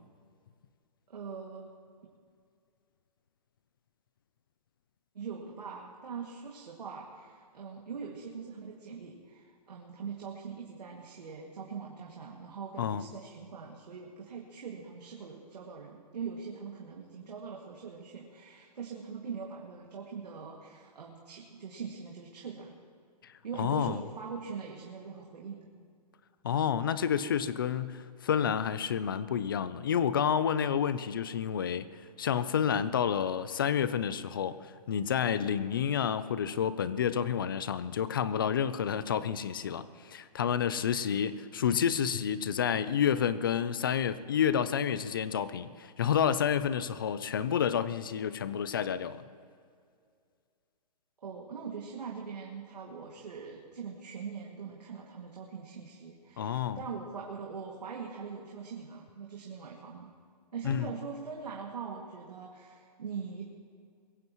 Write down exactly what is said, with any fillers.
呃，有的吧，但说实话，嗯，因为有一些公司他们的简历，嗯，他们的招聘一直在一些招聘网站上，然后感觉是嗯，在循环，所以我不太确定他们是否有招到人，因为有些他们可能已经招到了合适的人选，但是呢，他们并没有把那个招聘的，嗯，信就信息呢，就是撤下来，因为很多时候我哦。发过去呢，也是没有任何回应的。哦，那这个确实跟芬兰还是蛮不一样的。因为我刚刚问那个问题，就是因为像芬兰到了三月份的时候，你在领英啊，或者说本地的招聘网站上，你就看不到任何的招聘信息了。他们的实习，暑期实习只在一月份跟三月，一月到三月之间招聘，然后到了三月份的时候，全部的招聘信息就全部都下架掉了。哦，那我觉得希腊这边，它我是基本全年都能看到他们的招聘信息，当然哦，我怀我我怀疑它的有效性哈，那这是另外一方面。那相对来说，嗯。芬兰的话，我觉得你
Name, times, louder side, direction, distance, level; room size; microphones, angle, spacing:
voice 1, 1.1-1.7 5.1-22.7 23.4-25.7 51.2-60.1 60.5-63.5, right 6 dB, 75° right, 2.3 m, -42 dB
voice 2, 23.6-24.0 26.4-31.9 32.2-49.2 56.4-56.8 60.6-60.9, left 8 dB, 30° left, 0.5 m, -29 dB
21.5 x 16.0 x 3.1 m
hypercardioid pair, 170°, 21 cm